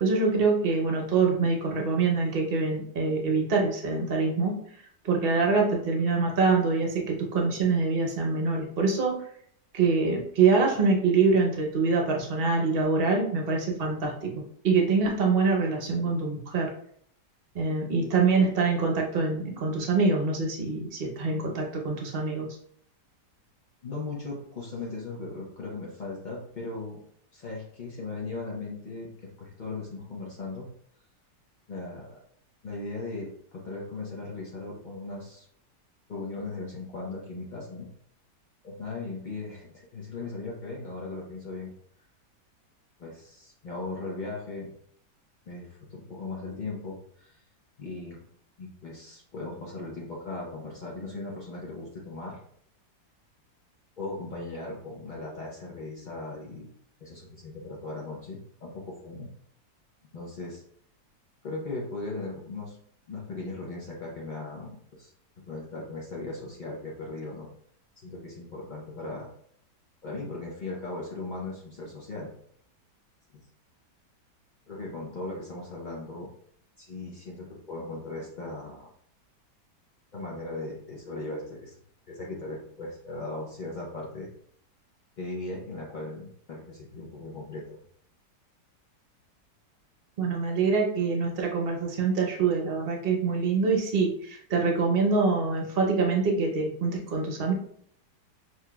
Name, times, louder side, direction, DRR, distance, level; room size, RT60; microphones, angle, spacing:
voice 1, 0.0-4.6 5.0-9.2 9.7-14.3 14.6-16.7 17.5-22.5 90.2-97.5, right 4 dB, 50° right, 1 dB, 0.7 m, -25 dB
voice 2, 23.8-27.0 27.3-29.1 29.4-30.7 31.7-32.2 32.6-35.5 36.1-37.9 38.6-41.7 43.0-44.7 45.5-47.4 47.8-48.2 48.6-52.4 54.0-56.7 57.0-59.3 60.1-60.6 61.4-62.8 63.1-65.1 65.5-67.5 68.0-69.3 70.0-72.3 73.3-73.4 74.7-76.3 76.8-78.9 80.1-81.8 82.1-84.3 85.2-87.8, left 3 dB, 80° left, -4 dB, 0.4 m, -38 dB
6.2 x 2.8 x 2.3 m, 0.65 s
omnidirectional pair, 1.9 m